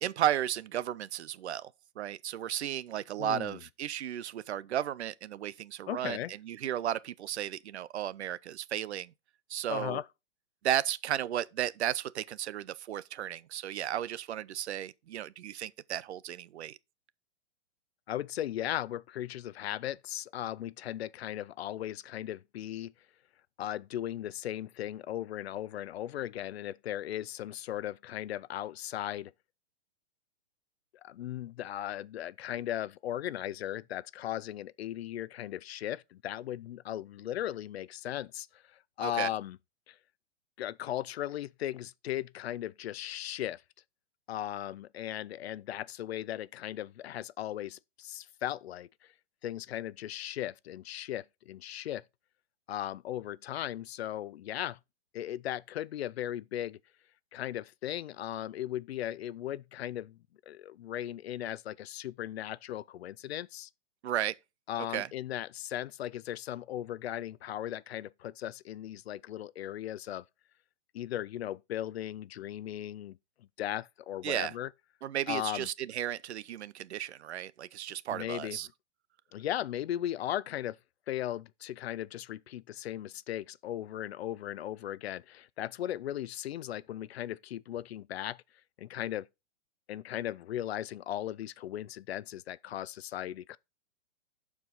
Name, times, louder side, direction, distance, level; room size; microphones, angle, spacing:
voice 1, 0.0-9.1 9.5-10.0 10.6-16.8 39.0-39.3 64.0-64.3 64.9-65.1 74.2-74.5 75.0-78.7, right 11 dB, 65° right, 0.6 m, -34 dB
voice 2, 3.2-3.6 5.9-6.3 9.7-10.0 18.1-22.9 23.6-29.3 31.0-39.6 39.9-40.0 40.6-43.6 44.3-48.9 49.4-52.0 52.7-54.8 55.1-56.8 57.3-60.2 60.5-63.7 64.7-70.2 70.9-73.2 73.6-74.7 75.3-75.7 78.1-78.6 79.3-80.8 81.1-88.4 88.8-89.3 89.9-93.6, left 12 dB, 60° left, 0.5 m, -37 dB
12.0 x 4.7 x 4.0 m
hypercardioid pair, 160°, 36 cm